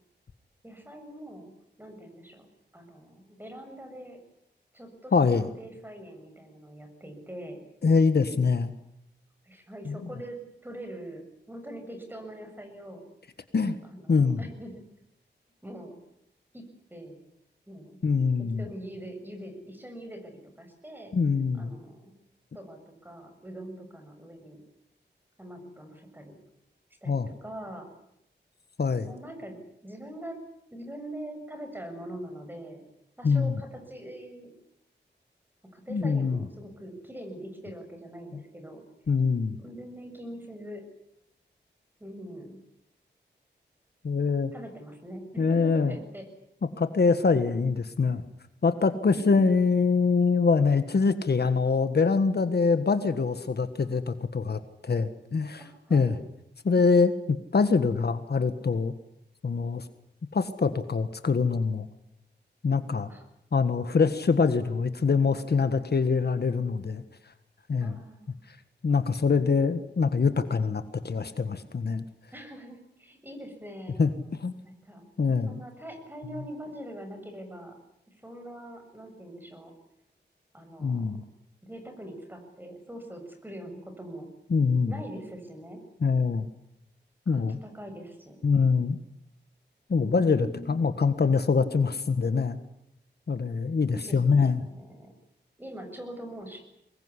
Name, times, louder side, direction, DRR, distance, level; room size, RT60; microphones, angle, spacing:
voice 1, 0.6-1.5 1.8-2.5 2.7-4.2 4.7-5.2 5.6-7.6 9.4-13.0 13.8-14.8 15.6-16.0 16.5-16.7 16.9-17.2 17.7-18.0 18.4-21.1 21.6-22.1 22.5-24.6 25.4-26.4 27.0-27.9 29.1-30.4 30.7-32.8 33.2-34.5 35.7-38.8 39.6-40.8 42.0-42.6 44.5-46.3 49.1-49.8 55.6-56.2 63.1-63.2 67.8-68.4 72.3-74.0 74.6-75.1 75.4-77.8 78.1-79.7 80.5-81.1 81.6-84.3 84.9-85.8 87.3-88.4 90.0-90.8 93.9-94.3 94.6-95.1 95.6-96.6, right 1 dB, 10° right, 5 dB, 7.2 m, -43 dB
voice 2, 5.1-5.5 7.8-8.7 9.9-10.0 13.5-13.8 14.1-14.4 18.0-18.6 21.1-21.7 27.1-27.3 28.8-29.1 33.2-33.6 35.9-36.5 39.1-39.6 44.0-44.5 45.4-45.9 46.8-48.2 48.6-55.6 55.9-56.2 56.6-58.9 59.4-59.8 60.3-61.9 62.6-63.1 63.5-67.0 67.7-68.0 68.8-72.0 74.0-74.5 75.2-75.6 80.8-81.2 84.5-84.9 86.0-86.5 87.3-87.6 88.4-89.0 89.9-92.6 93.3-94.6, left 5 dB, 60° left, 10 dB, 1.6 m, -24 dB
24.0 x 21.0 x 9.9 m, 0.78 s
wide cardioid pair, 105°, 19 cm